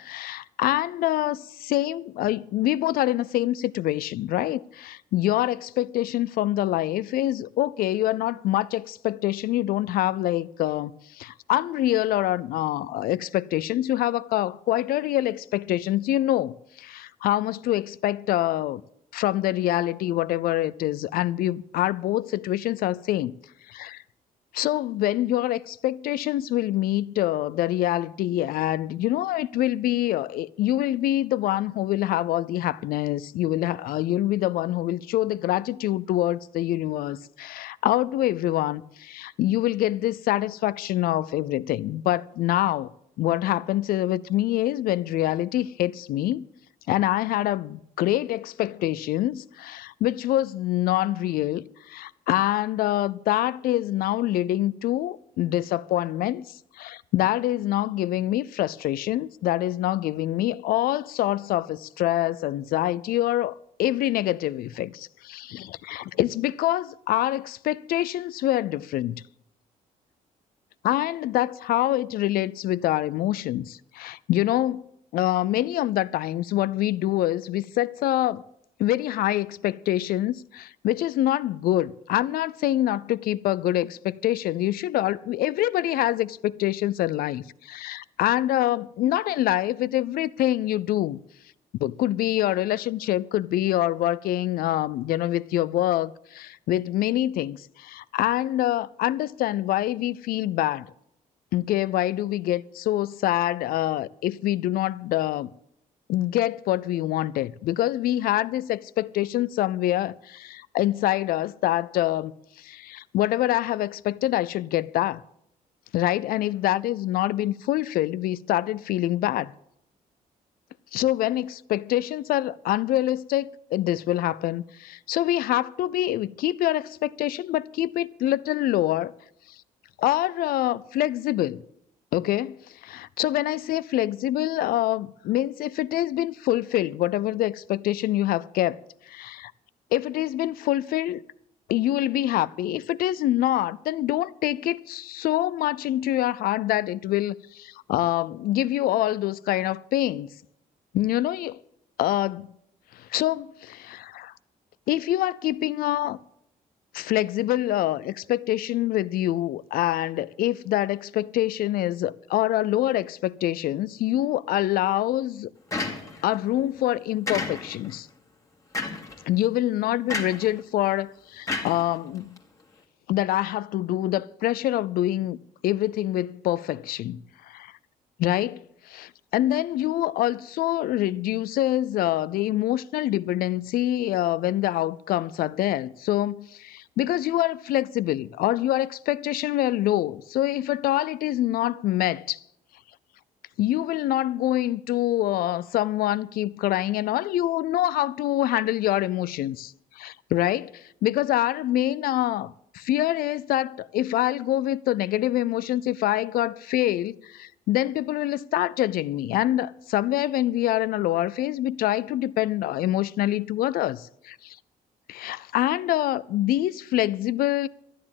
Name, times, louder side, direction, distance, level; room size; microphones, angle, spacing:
voice 1, 0.0-18.8 19.1-23.3 23.7-24.0 24.5-42.9 43.2-46.4 46.9-69.2 70.8-78.4 78.8-91.2 91.8-100.9 101.5-105.5 106.1-112.3 112.6-115.2 115.9-119.5 120.9-129.1 130.0-131.6 132.1-138.8 139.1-139.5 139.9-141.2 141.7-150.3 150.9-151.6 152.0-152.5 152.9-154.3 154.9-156.2 156.9-165.5 166.2-168.1 169.3-172.3 173.1-175.4 175.6-177.7 178.2-192.4 193.6-214.6 215.1-217.7, left 14 dB, 80° left, 0.5 m, -25 dB
sound 1, 165.7-166.4 167.3-167.9 168.7-169.2 170.1-170.5 171.5-172.4, left 3 dB, 20° left, 2.0 m, -31 dB
13.0 x 9.7 x 7.2 m
cardioid pair, 140°, 15 cm